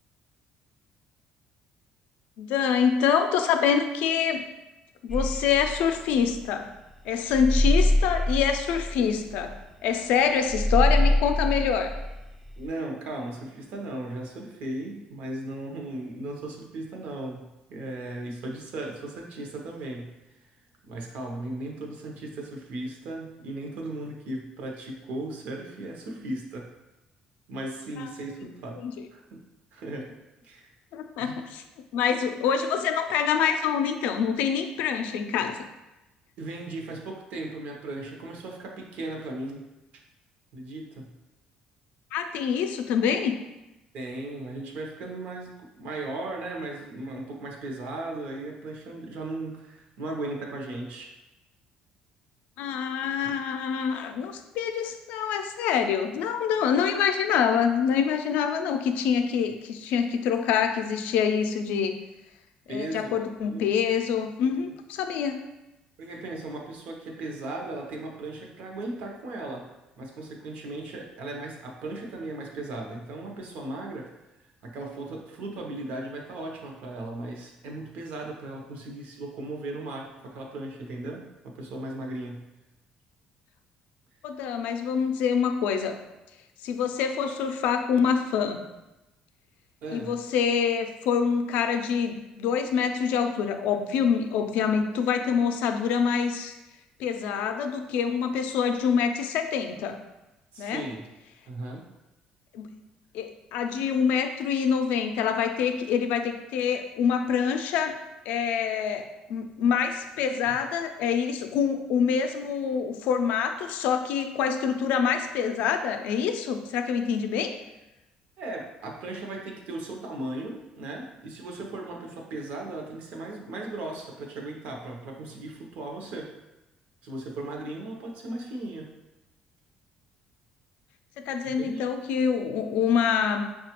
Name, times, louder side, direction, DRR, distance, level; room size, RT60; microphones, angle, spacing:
voice 1, 2.4-4.4 5.0-6.7 7.1-9.6 9.8-11.9 28.0-28.1 28.8-28.9 30.9-31.6 31.9-35.6 42.1-43.4 52.6-61.9 62.7-65.4 84.2-86.0 86.6-88.6 89.9-96.5 97.0-100.0 100.6-100.8 102.5-102.8 103.1-107.9 108.3-109.0 109.3-117.6 131.2-133.5, left 7 dB, 80° left, 6 dB, 0.4 m, -26 dB
sound 1, 5.1-12.7, left 1 dB, ahead, 0.3 m, -25 dB
voice 2, 12.6-20.1 20.8-26.7 27.5-28.8 29.1-29.4 29.7-30.1 30.4-30.7 31.2-31.4 36.4-39.6 40.5-41.1 43.9-51.1 56.6-56.7 62.7-63.2 63.5-63.7 64.6-64.7 66.0-69.7 70.0-74.1 74.6-82.5 89.8-90.2 100.5-101.0 101.5-101.9 110.4-110.6 118.4-126.3 127.0-128.9 131.4-131.8, right 2 dB, 65° right, 1 dB, 0.7 m, -37 dB
5.6 x 2.3 x 2.9 m, 0.99 s
cardioid pair, 170°, 3 cm